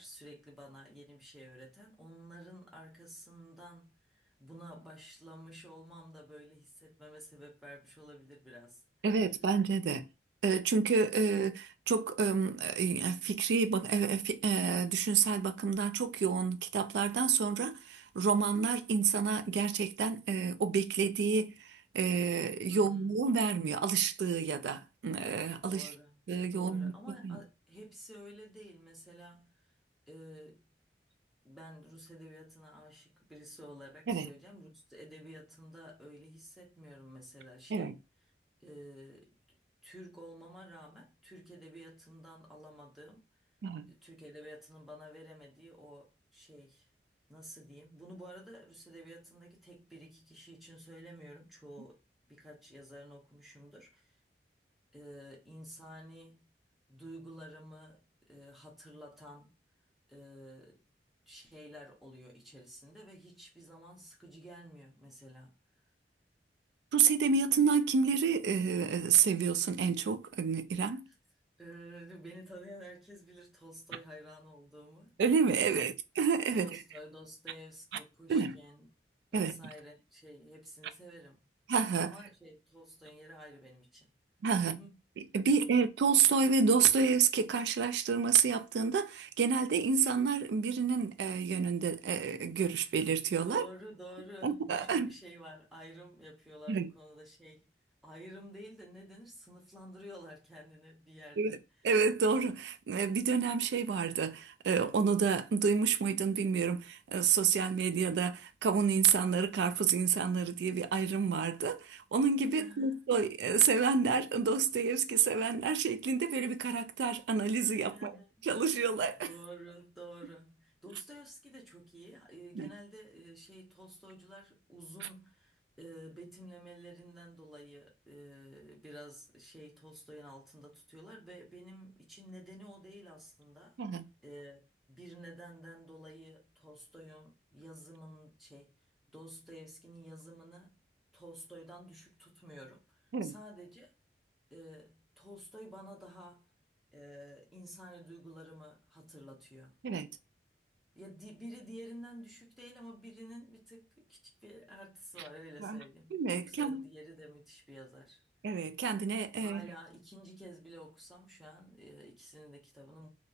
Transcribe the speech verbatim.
sürekli bana yeni bir şey öğreten. Onların arkasından buna başlamış olmam da böyle hissetmeme sebep vermiş olabilir biraz. Evet, bence de. E, Çünkü e, çok e, fikri, bak- e, e, fi- e, düşünsel bakımdan çok yoğun kitaplardan sonra romanlar insana gerçekten e, o beklediği e, Hı hı. yoğunluğu vermiyor. Alıştığı ya da e, alıştığı Doğru. Doğru. yoğunluğu. Ama a- hepsi öyle değil. Mesela e, ben Rus edebiyatına aşık birisi olarak Evet, söyleyeceğim. Rus edebiyatında öyle hissetmiyorum mesela şey. evet, e, Türk olmama rağmen Türk edebiyatından alamadığım, evet, Türk edebiyatının bana veremediği o şey, nasıl diyeyim? Bunu bu arada Rus edebiyatındaki tek bir iki kişi için söylemiyorum. Çoğu, birkaç yazarını okumuşumdur. E, insani duygularımı e, hatırlatan e, şeyler oluyor içerisinde ve hiçbir zaman sıkıcı gelmiyor mesela. Rus edebiyatından kimleri e, seviyorsun en çok e, İrem? Ee, beni tanıyan herkes bilir Tolstoy hayranı olduğumu. Öyle mi? Evet. Evet. Tolstoy, Dostoyevski, Pushkin Evet. vesaire şey hepsini severim. Ha, ha, Ama şey Tolstoy'un yeri ayrı benim için. ha, Hı ha. hı. Bir e, Tolstoy ve Dostoyevski karşılaştırması yaptığında genelde insanlar birinin e, yönünde e, görüş belirtiyorlar. Doğru doğru. Çok şey var. Ayrım yapıyorlar bu Evet. konuda şey. Ayrım değil de ne denir? Sınıflandırıyorlar kendini bir yerde. Evet, evet, doğru. E, Bir dönem şey vardı. e, Onu da duymuş muydun bilmiyorum. E, Sosyal medyada kavun insanları, karpuz insanları diye bir ayrım vardı. Onun Hı gibi hı. Tolstoy e, sevenler, Dostoyevski sevenler şeklinde böyle bir karakter analizi yapmaya çalışıyorlar. Doğru, doğru. Dostoyevski de çok iyi. E, Genelde e, şey Tolstoycular uzun e, betimlemelerinden dolayı e, biraz şey Tolstoy'un altında tutuyorlar ve benim için nedeni o değil aslında. E, Bir nedenden dolayı Tolstoy'un yazımın şey Dostoyevski'nin yazımını Tolstoy'dan düşük tutmuyorum. Evet. Sadece e, Tolstoy bana daha e, insani duygularımı hatırlatıyor. Evet. Ya di- biri diğerinden düşük değil ama birinin bir tık küçük bir artısı var öyle söyleyeyim. Evet. Yoksa Kend- diğeri de müthiş bir yazar. evet. Kendine e, Hala ikinci kez bile okusam şu an e, ikisinin de kitabını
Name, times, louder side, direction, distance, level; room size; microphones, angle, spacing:
voice 1, 0.0-8.8 22.7-23.2 25.6-26.2 26.5-29.5 30.1-30.6 31.4-38.0 38.6-39.3 39.8-43.2 43.9-46.9 47.3-52.0 52.3-54.1 54.9-56.5 56.9-59.5 60.1-60.8 61.3-65.5 71.6-75.2 75.6-75.8 76.5-78.9 79.3-81.4 82.0-84.1 84.5-85.0 85.4-85.6 93.4-97.7 98.0-101.6 112.6-113.0 117.8-118.5 119.3-133.8 134.2-138.7 139.1-140.7 141.1-143.9 144.5-146.4 146.9-149.8 151.0-158.2 159.3-163.1, equal, ahead, 0.7 m, -51 dB
voice 2, 9.0-10.0 10.4-25.9 26.3-27.4 34.1-34.3 37.7-37.9 43.6-43.9 66.9-71.1 75.2-76.7 78.3-78.6 79.3-79.5 81.7-82.1 84.4-84.8 85.2-93.6 94.4-95.1 96.7-96.9 101.4-101.6 101.8-118.1 118.4-119.3 122.6-122.7 133.8-134.0 143.1-143.3 149.8-150.1 155.6-155.8 156.1-156.8 158.4-159.7, right 6 dB, 75° right, 0.3 m, -29 dB
2.7 x 2.0 x 2.3 m
head